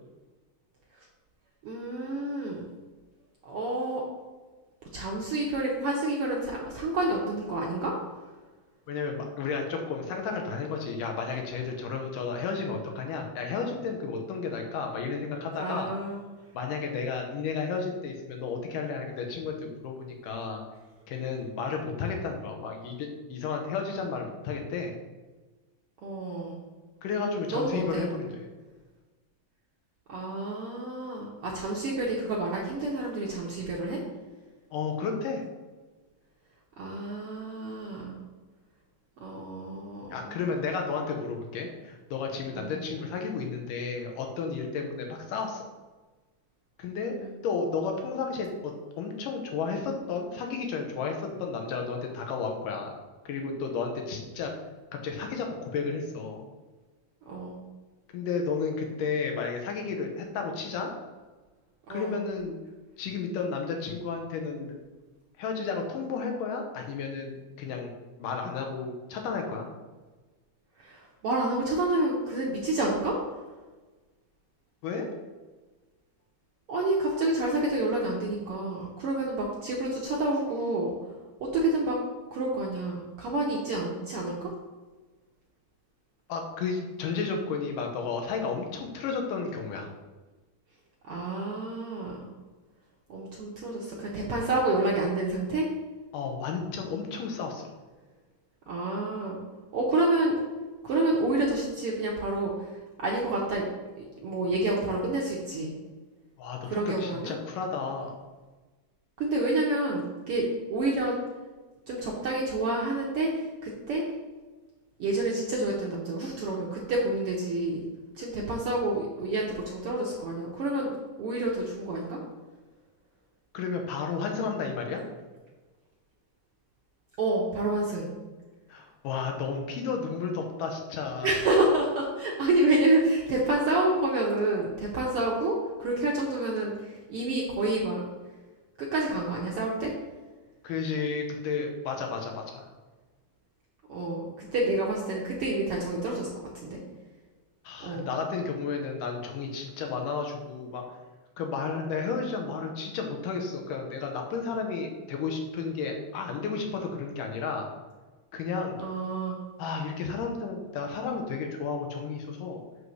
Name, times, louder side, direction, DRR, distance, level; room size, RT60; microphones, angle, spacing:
voice 1, 1.6-2.7 3.4-4.0 4.9-7.9 15.5-16.2 26.0-26.6 27.5-28.1 30.1-34.0 36.8-38.2 39.2-40.4 42.5-42.7 47.2-47.3 57.3-57.6 61.9-62.2 70.8-73.2 76.7-81.0 81.4-82.0 82.3-84.5 91.1-92.3 93.1-95.7 98.7-99.4 99.7-100.4 100.8-103.6 104.0-105.8 106.7-107.3 109.2-110.4 110.7-111.2 111.9-114.0 115.0-117.8 118.1-122.2 127.2-128.1 131.2-138.0 138.8-139.9 143.9-146.3 146.5-146.8 147.8-148.1 158.8-159.4, right 2 dB, 70° right, -3 dB, 1.4 m, -29 dB
voice 2, 8.9-15.9 16.5-20.6 21.1-25.0 27.0-28.3 34.7-35.4 40.1-45.7 46.8-47.2 47.4-52.9 53.3-54.5 55.0-56.4 58.1-60.9 61.9-62.6 63.0-64.8 65.4-67.9 68.2-69.7 74.8-75.1 86.3-89.9 96.1-97.7 106.4-108.1 123.5-125.0 128.7-131.4 140.6-142.7 147.6-150.8 151.4-157.7 158.3-158.8 159.6-162.6, left 5 dB, 90° left, 3 dB, 2.6 m, -32 dB
7.5 x 3.3 x 6.3 m, 1.3 s
omnidirectional pair, 3.7 m